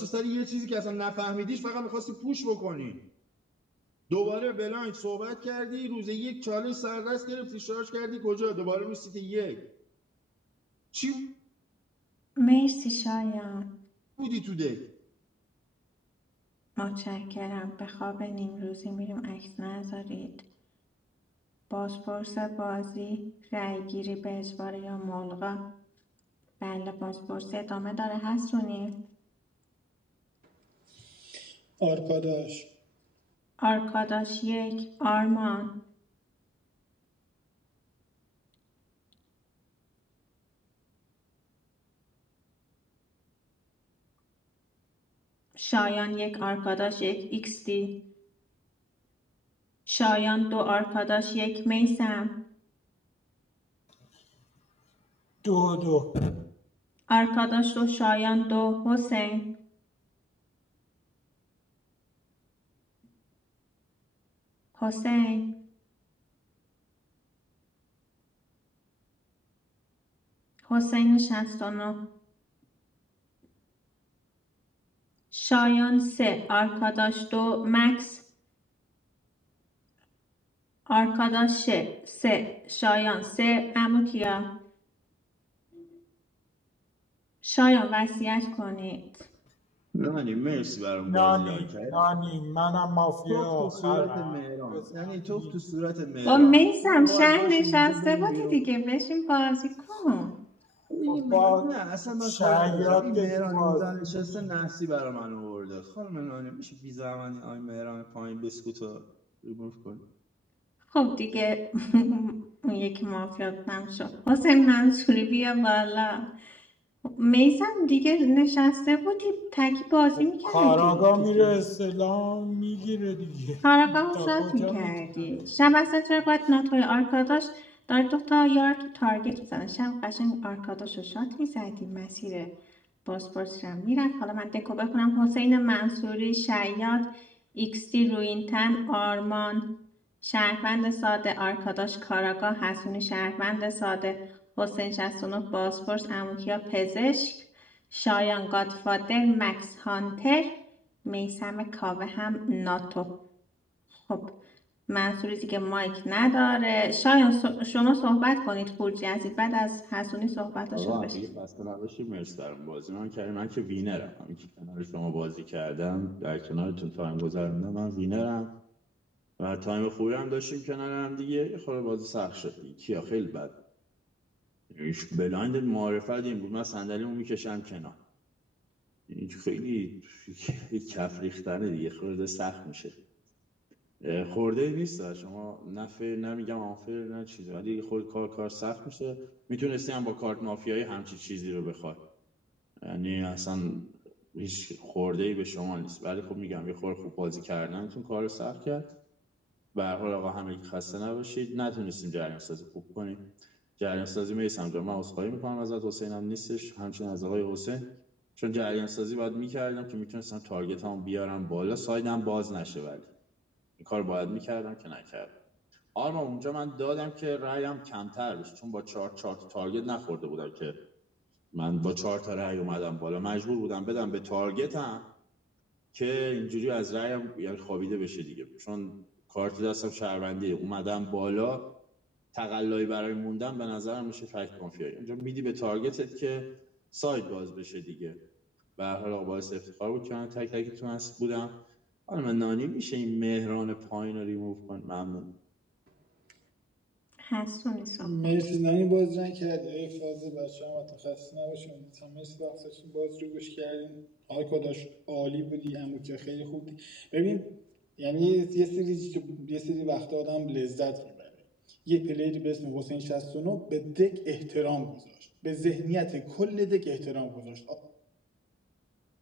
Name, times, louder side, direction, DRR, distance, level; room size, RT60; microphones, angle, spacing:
voice 1, 0.0-3.0 4.1-9.6 10.9-11.2 14.2-14.8 89.9-92.0 93.3-96.6 96.8-98.7 100.9-109.0 109.4-110.0 160.7-168.5 169.4-173.5 174.7-177.9 179.1-182.9 184.0-189.2 189.5-192.0 192.8-193.8 194.3-198.8 199.7-202.6 203.0-203.5 203.8-207.8 208.4-213.0 213.9-215.3 215.9-220.7 221.5-225.0 225.9-228.9 229.3-231.6 232.3-236.4 236.9-238.1 238.8-241.5 242.1-245.3, right 1 dB, 30° right, 5 dB, 0.9 m, -33 dB
voice 2, 12.4-13.7 16.8-20.3 21.7-23.2 23.5-25.6 26.6-28.9 33.6-34.7 35.0-35.7 45.6-47.9 49.9-52.3 57.1-59.4 64.8-65.4 70.7-72.0 75.3-78.2 80.9-82.4 82.7-84.5 85.7-85.8 87.4-89.0 96.3-100.4 110.9-112.3 112.6-116.6 117.0-121.0 121.4-121.7 123.6-132.5 133.1-137.0 137.5-139.6 140.2-144.2 144.6-147.3 147.9-150.5 151.0-153.1 154.1-154.2 154.9-161.1 247.2-248.1, left 1 dB, 10° left, 0 dB, 1.9 m, -26 dB
voice 3, 31.0-32.6 248.0-253.9 254.3-257.5 258.0-261.3 261.9-265.1 265.4-267.7, right 1 dB, 50° right, 3 dB, 2.2 m, -31 dB
voice 4, 55.4-56.3 91.1-94.4 94.7-95.5 100.0-100.1 101.1-101.6 102.2-103.8 104.1-104.2 120.4-123.6 124.1-125.3, left 3 dB, 35° left, 5 dB, 1.0 m, -26 dB
24.0 x 22.0 x 2.7 m, 0.65 s
head